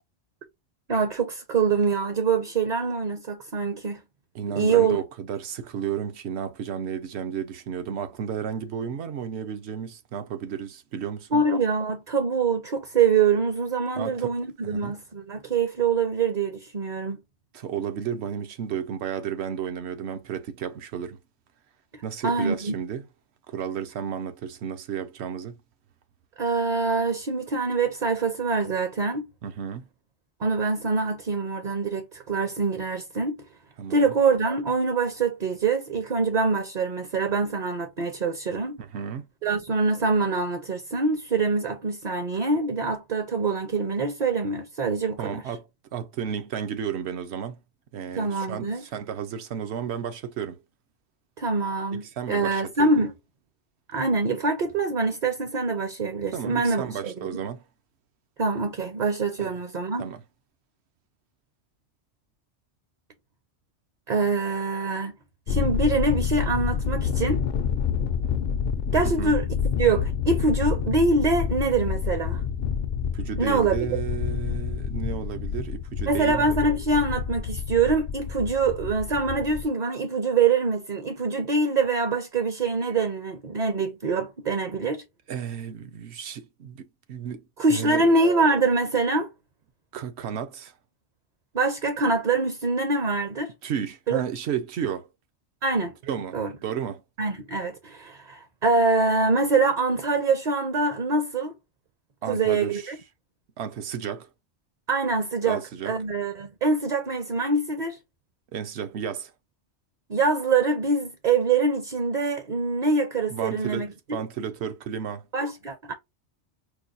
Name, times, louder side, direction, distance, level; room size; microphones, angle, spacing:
voice 1, 0.9-4.0 4.6-5.0 11.3-17.2 22.2-22.7 26.4-29.3 30.4-33.4 33.9-38.8 39.4-45.4 48.1-48.9 51.4-53.1 53.9-57.4 58.4-60.1 64.1-65.2 65.5-67.4 68.9-69.5 69.8-72.4 73.4-74.0 76.1-85.0 87.6-89.3 91.5-93.5 94.1-94.2 95.6-96.0 96.3-96.5 97.2-101.5 102.3-103.0 104.9-108.0 110.1-113.9 115.3-115.9, right 4 dB, 45° right, 0.7 m, -24 dB
voice 2, 4.3-11.4 13.9-14.3 14.6-14.9 17.5-21.2 22.0-23.0 23.5-25.6 29.4-29.9 33.8-34.1 38.8-39.2 45.2-47.6 47.9-50.6 51.9-53.1 56.3-57.6 59.4-59.5 60.0-60.2 69.0-69.4 73.1-76.5 85.3-88.1 89.9-90.7 93.6-95.1 96.0-97.0 102.2-102.9 103.6-104.3 105.4-105.9 108.5-109.3 113.3-115.3, right 8 dB, 70° right, 0.9 m, -33 dB
Thunder, 65.5-79.7, left 7 dB, 60° left, 0.5 m, -28 dB
4.7 x 2.2 x 2.5 m
omnidirectional pair, 1.2 m